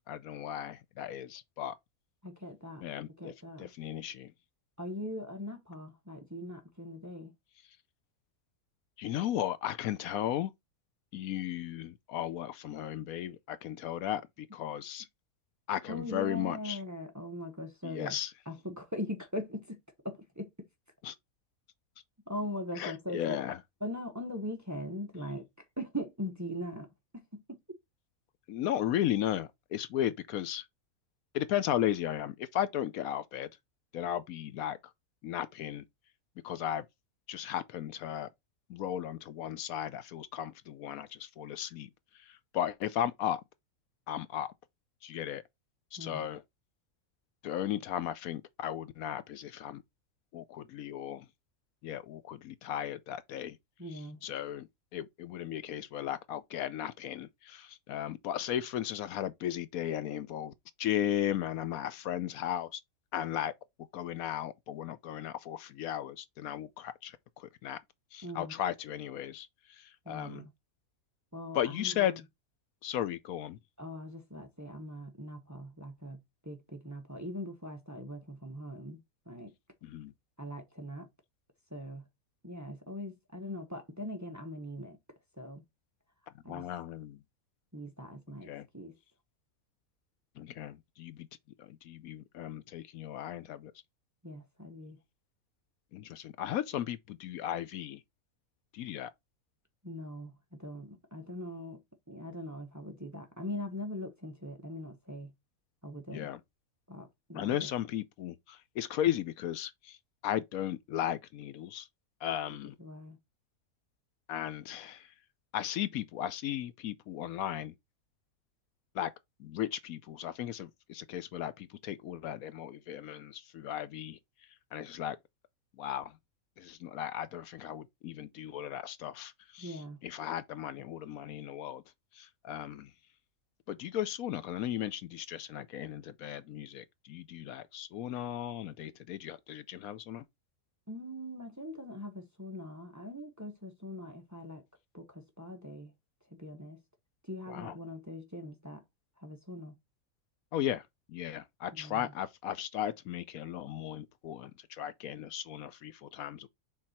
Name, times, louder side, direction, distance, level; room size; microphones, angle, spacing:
voice 1, 0.1-1.7 2.8-3.3 3.6-4.3 9.0-10.5 11.1-15.1 15.7-16.8 17.8-18.3 21.0-21.2 22.8-23.6 28.5-30.7 31.3-33.5 33.9-34.9 35.2-35.8 36.4-36.9 37.3-38.3 38.7-43.4 44.1-44.5 45.0-45.4 45.9-46.4 47.4-49.8 50.3-51.3 51.8-53.6 53.9-62.8 63.1-63.5 63.8-67.8 68.1-70.4 71.5-72.1 72.8-73.6 79.8-80.1 86.3-87.2 88.5-88.7 90.4-91.3 91.6-93.7 95.9-98.0 98.7-99.1 106.1-106.4 107.3-110.0 110.2-111.9 112.2-112.7 114.3-115.1 115.5-117.7 118.9-119.1 119.4-124.2 124.7-125.2 125.7-126.2 126.6-131.8 132.1-132.9 133.7-140.2 147.5-147.8 150.5-156.5, left 11 dB, 75° left, 1.0 m, -36 dB
voice 2, 2.2-2.8 3.2-3.7 4.8-7.3 15.9-18.2 18.5-19.8 20.0-20.7 22.3-23.5 23.8-26.9 27.3-27.6 46.0-46.3 53.8-54.2 68.2-68.6 70.0-70.4 71.3-72.2 73.8-79.5 80.4-81.1 81.7-82.0 82.4-85.0 85.4-85.6 86.4-86.7 87.7-89.0 94.2-95.0 99.8-105.3 105.8-106.3 106.9-107.7 112.8-113.2 129.6-130.0 140.9-144.6 144.9-145.9 146.3-146.8 147.3-148.8 149.2-149.7 151.7-152.1, left 1 dB, 15° right, 0.9 m, -41 dB
6.3 x 4.0 x 4.2 m
omnidirectional pair, 1.5 m